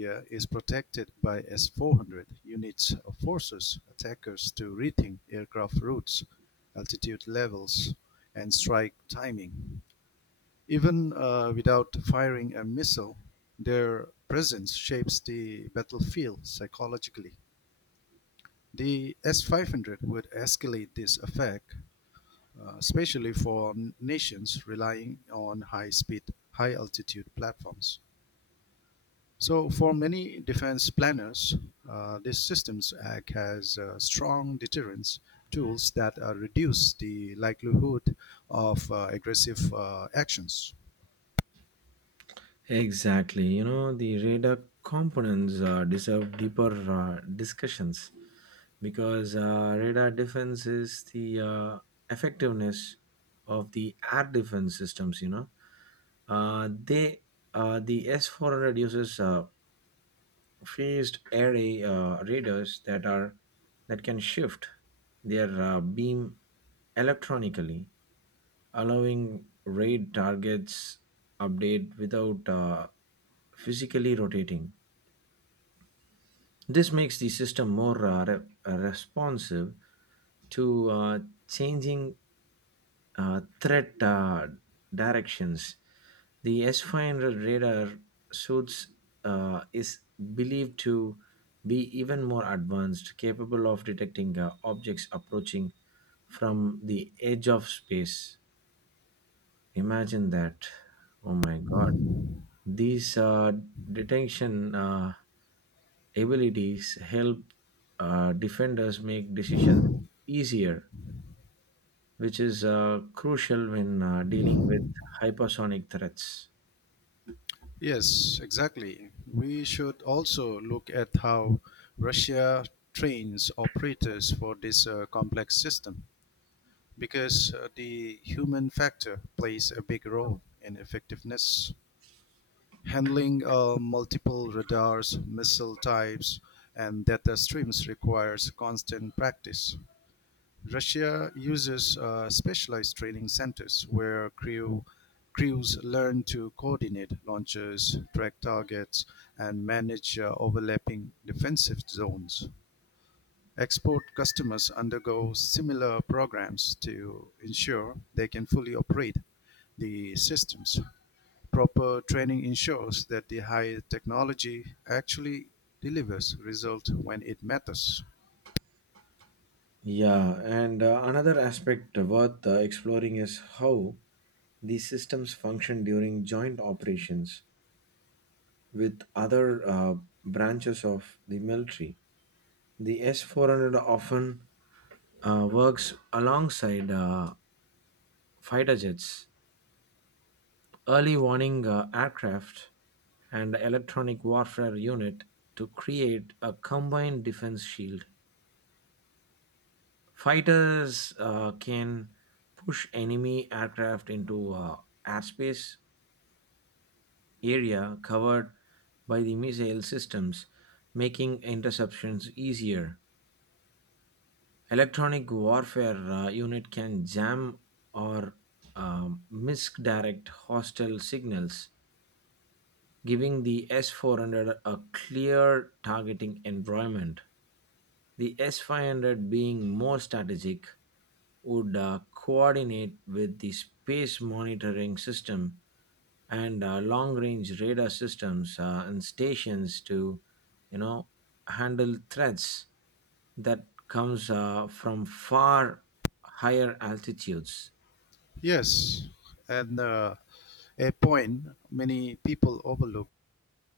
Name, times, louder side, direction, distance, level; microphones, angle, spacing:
voice 1, 0.0-6.2 6.7-7.9 8.3-9.8 10.7-13.1 13.6-17.3 18.7-21.8 22.6-26.2 26.5-28.0 29.4-35.2 35.5-40.7 101.6-102.5 109.5-110.1 111.1-111.3 114.3-114.9 117.8-122.7 122.9-126.0 127.0-131.7 132.8-136.4 136.8-139.8 140.6-144.8 145.3-152.5 153.6-159.1 159.8-160.9 161.5-165.5 165.8-168.0 248.4-249.1 249.5-253.1, left 5 dB, 55° left, 0.8 m, -30 dB
voice 2, 42.4-51.8 52.1-52.9 53.5-55.5 56.3-57.2 57.5-59.5 60.6-63.3 63.9-64.7 65.2-66.3 67.0-67.8 68.7-71.0 71.4-72.9 73.6-74.7 76.7-79.7 80.5-82.1 83.1-84.6 84.9-85.7 86.4-88.0 88.3-88.9 89.2-91.2 91.6-95.7 96.3-98.3 99.7-100.9 101.2-101.9 102.7-105.2 106.1-107.4 108.0-109.8 110.3-110.9 112.2-114.8 115.1-116.5 117.3-117.4 130.2-130.3 133.0-133.1 169.8-174.0 174.6-177.4 178.7-181.9 182.8-184.4 185.2-187.3 188.4-189.2 190.9-192.7 193.3-195.2 195.6-198.0 200.2-202.1 202.6-205.8 207.4-208.5 209.1-210.4 210.9-213.0 214.7-217.6 217.9-218.3 218.7-221.7 223.0-227.2 228.2-230.7 231.4-235.6 236.3-240.2 240.7-241.0 241.5-242.6 243.4-245.8 246.4-247.7, right 3 dB, 85° right, 1.2 m, -29 dB
head